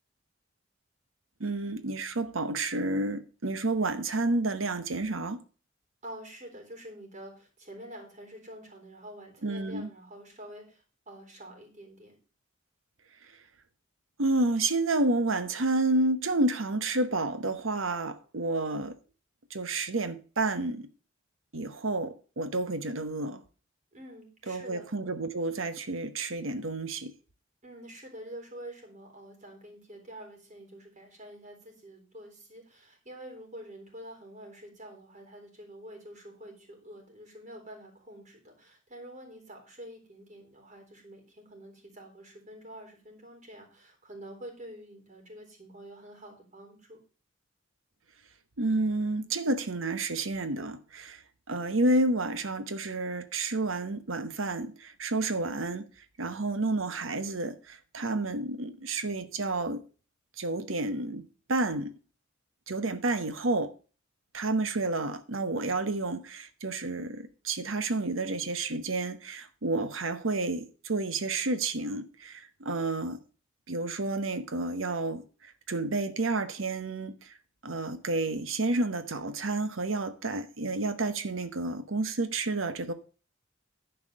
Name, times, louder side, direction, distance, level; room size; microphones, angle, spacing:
voice 1, 1.4-5.4 9.4-9.9 14.2-19.0 19.5-20.9 21.5-23.4 24.5-27.1 48.6-51.2 51.5-55.9 56.2-59.8 60.4-61.2 61.5-61.9 62.7-63.7 64.3-73.2 73.7-77.3 77.6-82.9, right 2 dB, 90° right, 1.1 m, -30 dB
voice 2, 6.0-12.2 23.9-24.9 27.6-47.0, right 1 dB, 40° right, 3.7 m, -47 dB
11.0 x 4.7 x 6.7 m
head